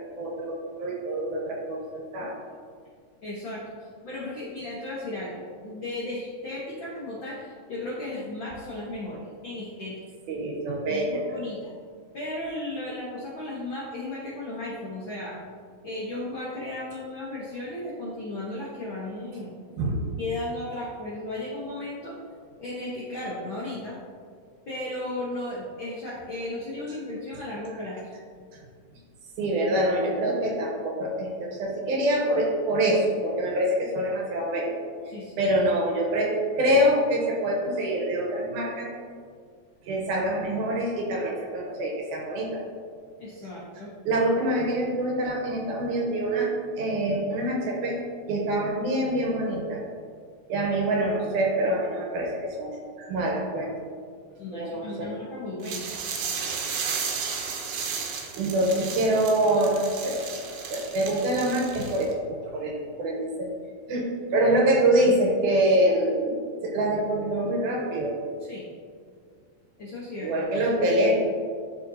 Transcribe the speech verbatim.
otro proyecto durante el curso de Estado. Exacto. Bueno, porque mira, te voy a decir algo. De, de estética como tal, yo creo que las M A C son las mejores en estética. Sí, son bellas. Bonitas. Pero la, la cosa con las M A C es igual que con los iPhones, o sea, ellos van creando nuevas versiones descontinuando las que van quedando atrás. Pues no llega un momento en el que, claro, no ahorita, pero no, esa, eh, no sería una inversión a largo plazo. Sí, verdad, no, yo creo que tampoco. Este, o sea, sí quería por, por eso, porque me parece que son demasiado bellos. Sí, sí. Pero no, yo creo, creo que se puede conseguir de otras marcas que salgan mejores y también se puede conseguir que sean bonitas. Exacto. La última vez que yo estuve en Estados Unidos vi una, eh, unas H P y estaban bien, bien bonitas. Y a mí, bueno, no sé, pero a mí no me parece que son malas, pues. No, no, no, no, no, muy buenas. Entonces quiero, no sé, me gusta la marca por eso, por el, por el diseño. Pero es lo que tú dices, que las descontinuamos muy rápido. Sí, eso sí. Igual que los teléfonos.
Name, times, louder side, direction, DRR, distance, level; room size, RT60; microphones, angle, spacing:
voice 1, 0.0-1.8 2.1-2.3 10.3-11.5 19.8-20.0 28.5-28.6 29.4-34.7 35.4-38.9 39.9-42.6 44.0-48.0 48.3-49.8 50.5-53.8 54.5-55.1 58.4-60.2 60.7-63.5 63.9-66.3 66.6-68.2 70.2-71.2, right 1 dB, 70° right, -1 dB, 2.2 m, -25 dB
voice 2, 3.2-10.0 10.9-11.7 12.1-15.4 15.8-19.5 20.2-22.2 22.6-24.0 24.7-28.1 35.1-35.5 43.2-43.9 54.4-55.8 63.9-64.0 68.4-68.6 69.8-70.3, left 1 dB, 80° left, -6 dB, 1.1 m, -35 dB
sound 1, 55.6-62.1, right 6 dB, 90° right, 2.7 m, -33 dB
12.0 x 4.3 x 2.7 m, 2.1 s
omnidirectional pair, 4.0 m